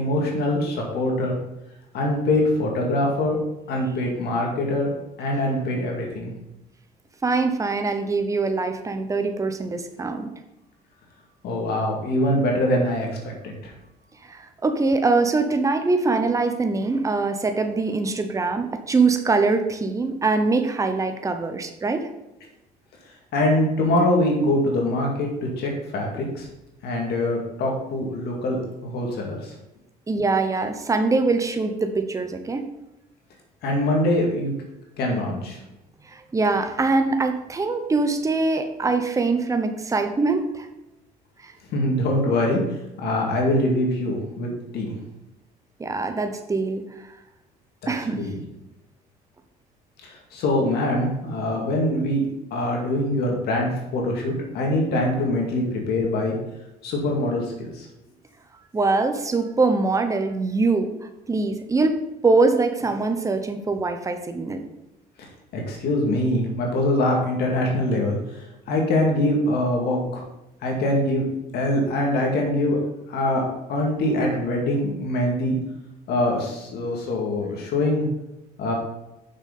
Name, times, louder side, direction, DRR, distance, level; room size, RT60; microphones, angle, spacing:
voice 1, 0.0-1.3 1.9-3.4 3.7-4.9 5.2-6.3 11.4-13.1 13.4-13.7 23.3-25.3 25.6-26.5 26.8-29.5 33.6-34.5 35.0-35.6 41.7-42.6 43.0-45.0 47.8-48.4 50.0-52.2 52.5-56.4 56.8-57.9 65.5-70.2 70.6-71.2 71.5-72.8 73.1-73.4 73.7-75.6 76.1-78.1 78.6-78.7, left 1 dB, 70° left, -1 dB, 2.1 m, -23 dB
voice 2, 7.2-10.3 14.2-22.1 30.1-32.7 36.1-40.7 41.4-41.5 45.8-46.8 47.9-48.2 58.7-60.9 61.3-62.0 62.2-64.6, right 3 dB, 20° right, 7 dB, 0.9 m, -23 dB
6.4 x 6.2 x 5.4 m, 0.91 s
cardioid pair, 110°, 17 cm